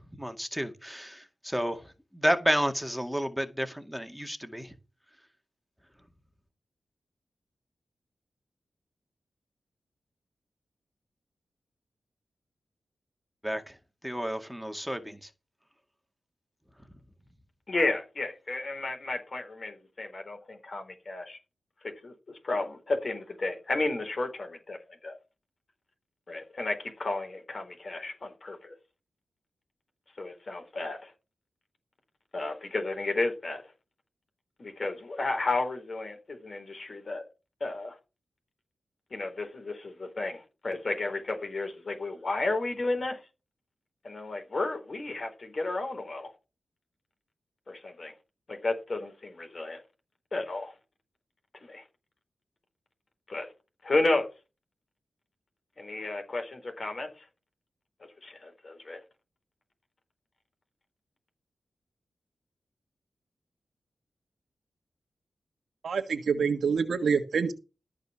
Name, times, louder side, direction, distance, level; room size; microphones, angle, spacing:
voice 1, 0.0-4.7 13.4-13.8 14.0-15.3, equal, ahead, 2.1 m, -31 dB
voice 2, 17.7-21.4 22.0-22.1 22.4-24.8 25.0-25.2 26.3-28.7 30.2-31.1 32.3-33.6 34.6-37.2 37.6-38.0 39.1-43.2 44.0-46.3 47.7-48.1 48.5-49.8 50.3-50.7 51.6-51.8 53.3-53.5 53.8-54.3 55.8-57.2 58.2-59.0, left 2 dB, 50° left, 4.2 m, -32 dB
voice 3, 65.8-67.5, right 5 dB, 80° right, 1.6 m, -26 dB
13.5 x 5.3 x 7.4 m
cardioid pair, 55°, 0 cm